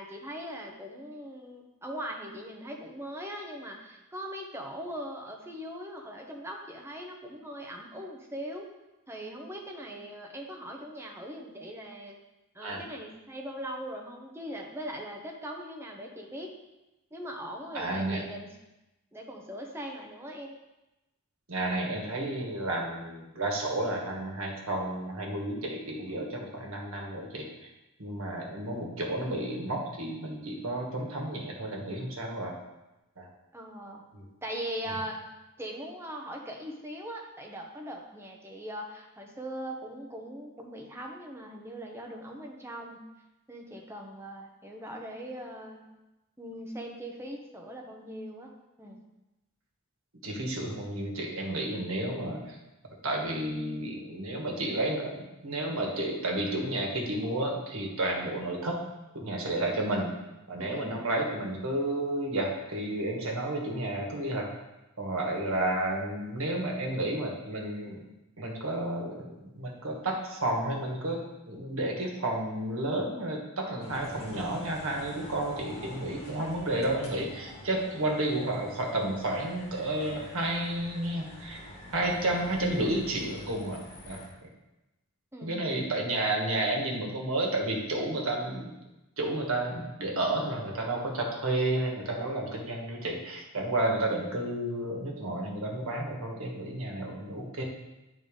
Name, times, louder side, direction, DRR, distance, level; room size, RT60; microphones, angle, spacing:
voice 1, 0.0-8.7 9.1-12.2 12.5-16.6 17.1-18.5 19.1-20.5 33.5-34.0 34.4-35.2 35.6-43.0 43.5-45.8 46.4-48.5 48.8-49.0 60.6-61.1 85.3-85.9, equal, 10° right, 1 dB, 0.9 m, -40 dB
voice 2, 17.7-18.2 21.5-27.7 28.0-32.5 33.2-33.3 34.1-34.2 50.2-52.6 53.0-58.8 59.1-60.1 60.5-64.5 65.0-68.0 68.4-81.6 81.9-83.8 84.1-84.5 85.4-88.8 89.2-97.6, right 1 dB, 70° right, 0 dB, 1.5 m, -31 dB
sound 1, 73.8-84.3, left 1 dB, 30° left, 1.6 m, -46 dB
9.0 x 3.9 x 5.2 m, 0.99 s
head